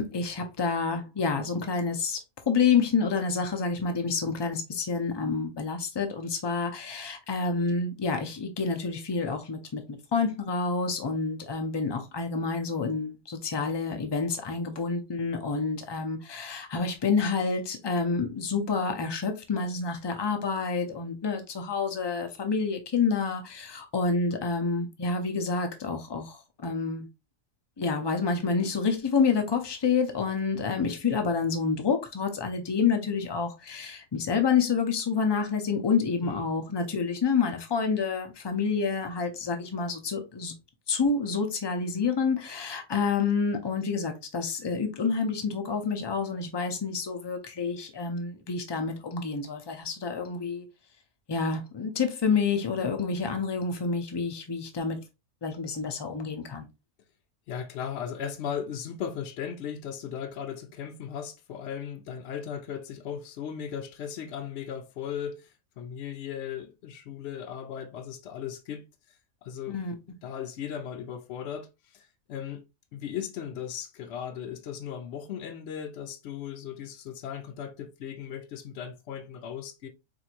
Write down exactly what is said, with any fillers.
Ich habe da, ja, so 'n kleines Problemchen oder 'ne Sache, sage ich mal, die mich so 'n kleines bisschen, ähm, belastet. Und zwar, ähm, ja, ich gehe natürlich viel auch mit mit mit Freunden raus und, ähm, bin auch allgemein so in soziale Events eingebunden und, ähm aber ich bin halt, ähm, super erschöpft, meistens nach der Arbeit und, ne, zu Hause, Familie, Kinder und, ähm, ja, wie gesagt, auch auch, ähm ja, weiß manchmal nicht so richtig, wo mir der Kopf steht und, ähm, ich fühle aber dann so 'n Druck, trotz alledem natürlich auch mich selber nicht so wirklich zu vernachlässigen und eben auch natürlich, ne, meine Freunde, Familie halt, sage ich mal, so zu s zu sozialisieren. Ähm, und wie gesagt, das, äh, übt unheimlichen Druck auf mich aus und ich weiß nicht so wirklich, ähm, wie ich damit umgehen soll. Vielleicht hast du da irgendwie, ja, 'n Tipp für mich oder irgendwelche Anregungen für mich, wie ich wie ich damit vielleicht 'n bisschen besser umgehen kann? Ja klar, also erstmal super verständlich, dass du da gerade zu kämpfen hast. Vor allem dein Alltag hört sich auch so mega stressig an, mega voll, Familie, Schule, Arbeit, was es da alles gibt. Also, Mhm. da ist jeder mal überfordert. Ähm, wie ist denn das gerade? Ist das nur am Wochenende, dass du so diese sozialen Kontakte pflegen möchtest, mit deinen Freunden rausgehst?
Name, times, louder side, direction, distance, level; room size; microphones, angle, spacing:
voice 1, 0.0-27.1 27.8-40.5 40.9-50.7 51.3-55.0 55.4-56.7 69.7-69.9, left 5 dB, 40° left, 0.3 m, -28 dB
voice 2, 36.2-36.6 57.5-68.8 69.4-69.8 70.2-71.7 71.9-72.6 72.9-79.9, left 8 dB, 65° left, 0.8 m, -37 dB
4.3 x 2.6 x 2.5 m
omnidirectional pair, 1.4 m